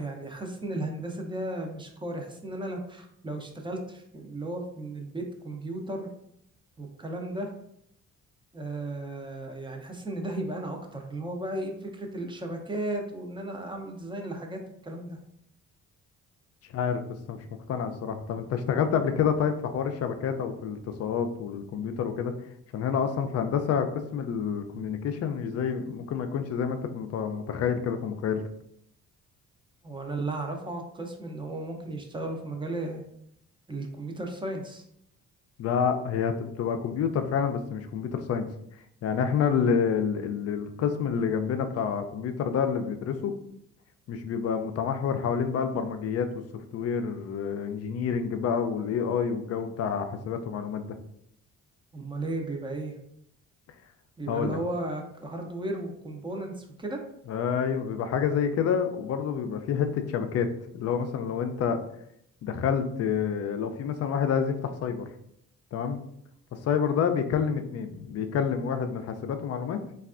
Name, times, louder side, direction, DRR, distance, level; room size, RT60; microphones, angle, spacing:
voice 1, 0.0-6.1 6.8-7.5 8.5-15.2 29.8-33.0 33.7-34.8 51.9-52.9 54.2-57.0, right 2 dB, 15° right, 2 dB, 0.5 m, -35 dB
voice 2, 17.7-22.3 22.7-23.9 24.1-28.4 35.6-38.5 39.0-43.3 44.1-46.3 46.7-50.9 54.3-54.6 57.3-60.5 60.7-61.8 62.4-65.1 65.7-66.0 66.6-70.0, left 7 dB, 55° left, 8 dB, 0.4 m, -28 dB
3.3 x 2.3 x 2.4 m, 0.74 s
cardioid pair, 90°, 30 cm